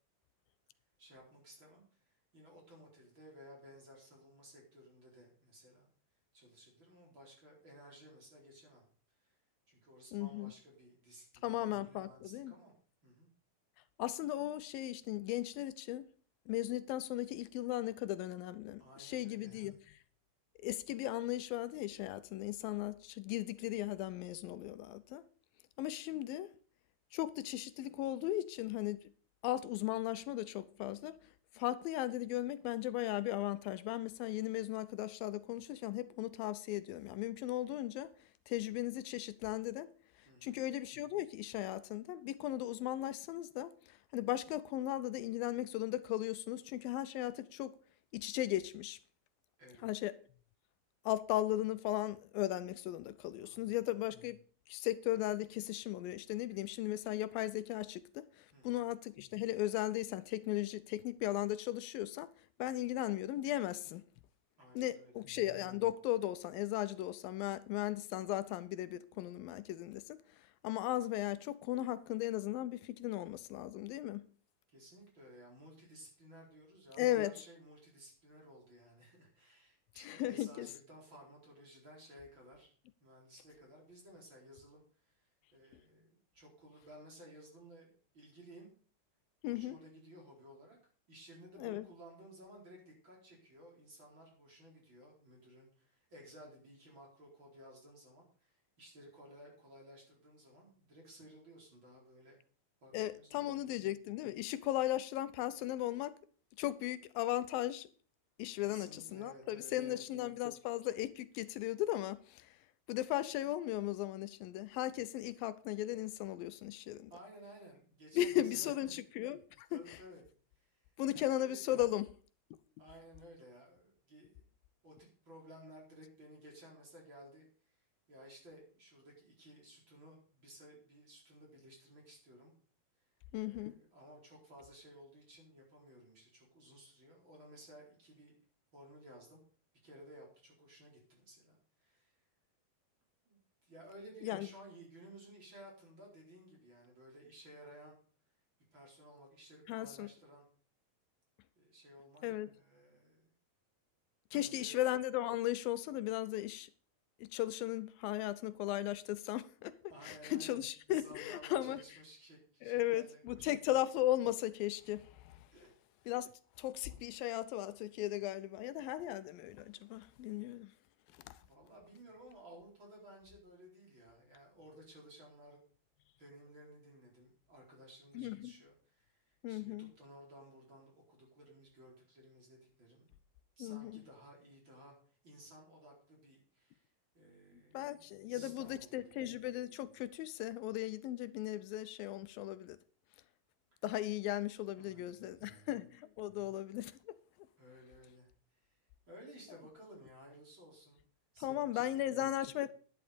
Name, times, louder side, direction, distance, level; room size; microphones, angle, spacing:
voice 1, 1.0-1.8 2.3-5.9 6.3-8.9 9.2-9.4 9.7-11.6 11.8-12.7 13.0-13.3 18.8-19.8 40.2-40.6 49.6-49.9 53.4-53.8 58.5-58.8 64.6-65.2 74.7-82.7 83.0-87.9 88.1-88.7 89.5-90.8 91.1-102.4 102.8-103.8 108.6-110.0 117.1-119.0 119.7-120.2 120.6-120.7 121.1-121.8 122.8-124.5 124.8-127.5 128.1-132.5 133.4-138.3 138.7-139.4 139.8-142.1 143.3-147.9 148.7-150.4 151.6-153.3 154.3-154.7 159.9-160.6 160.9-163.7 165.5-165.7 166.0-166.1 171.4-175.6 176.2-179.2 179.5-183.1 183.6-184.9 185.2-186.8 187.1-189.3 194.7-195.7 197.6-198.3 199.1-201.0 201.3-202.7, equal, 30° right, 4.9 m, -56 dB
voice 2, 10.1-10.5 11.4-12.5 14.0-16.1 16.5-19.8 20.6-25.2 25.8-26.5 27.1-29.0 29.4-31.2 31.6-38.1 38.5-39.9 40.4-47.8 48.1-49.0 49.8-50.1 51.1-54.4 54.7-62.3 62.6-64.0 64.8-70.2 70.6-74.2 77.0-77.3 80.0-80.7 89.4-89.8 91.6-91.8 102.9-106.2 106.6-107.9 108.4-112.5 112.9-117.1 118.1-120.0 121.0-122.1 133.3-133.7 144.2-144.5 149.7-150.1 152.2-152.5 154.3-156.7 157.2-159.8 160.1-161.8 162.6-165.4 166.1-166.3 166.6-170.7 171.3-171.4 178.2-178.5 179.4-179.9 183.6-184.0 187.7-192.8 193.8-197.2 201.4-202.7, left 14 dB, 85° left, 2.4 m, -37 dB
11.0 x 10.5 x 5.1 m
omnidirectional pair, 4.1 m